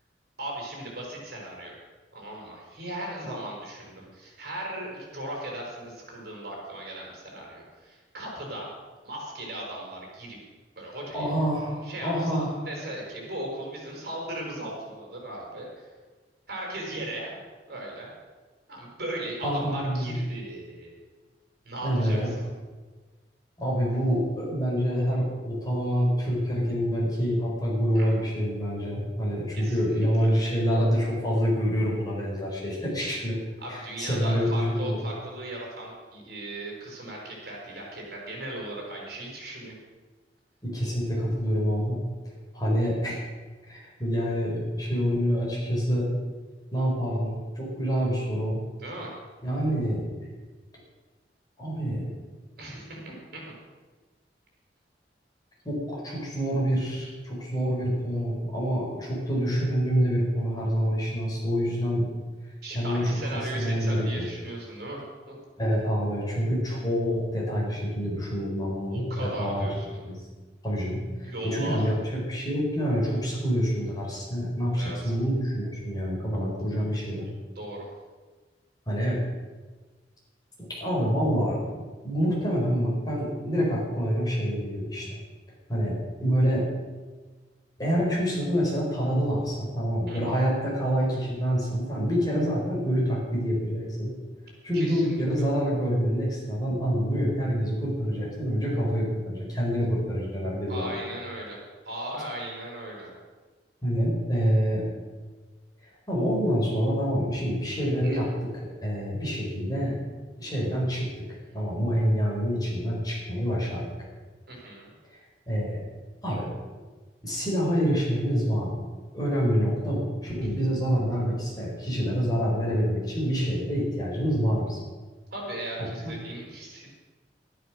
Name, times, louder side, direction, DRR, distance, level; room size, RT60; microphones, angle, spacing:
voice 1, 0.4-1.7 2.1-8.7 9.0-10.4 10.7-11.3 11.8-15.9 16.5-17.4 17.7-18.1 18.7-20.9 21.6-22.4 27.9-28.1 29.5-30.3 33.6-39.7 48.8-49.1 52.6-53.6 62.6-65.0 65.3-65.4 68.9-70.0 71.2-71.9 74.7-75.1 77.5-77.8 90.1-90.2 94.7-95.2 100.7-101.6 101.8-103.1 108.0-108.2 114.5-114.9 125.3-126.9, right 1 dB, 60° right, -2 dB, 5.1 m, -37 dB
voice 2, 11.1-12.6 19.4-20.1 21.8-22.3 23.6-33.3 33.7-35.1 40.6-42.0 42.5-43.2 43.7-46.1 46.7-48.6 49.4-50.0 51.6-52.1 55.6-62.0 62.7-64.1 65.6-70.1 70.6-77.3 78.9-79.2 80.8-81.8 82.0-85.2 85.7-86.7 87.8-94.1 94.6-100.9 103.8-104.8 106.1-108.5 108.8-109.9 110.4-111.1 111.5-113.9 115.5-115.8 116.2-116.5 117.2-118.8 119.1-124.8 125.8-126.1, equal, 20° left, -4 dB, 4.8 m, -27 dB
12.5 x 12.0 x 6.4 m, 1.3 s
head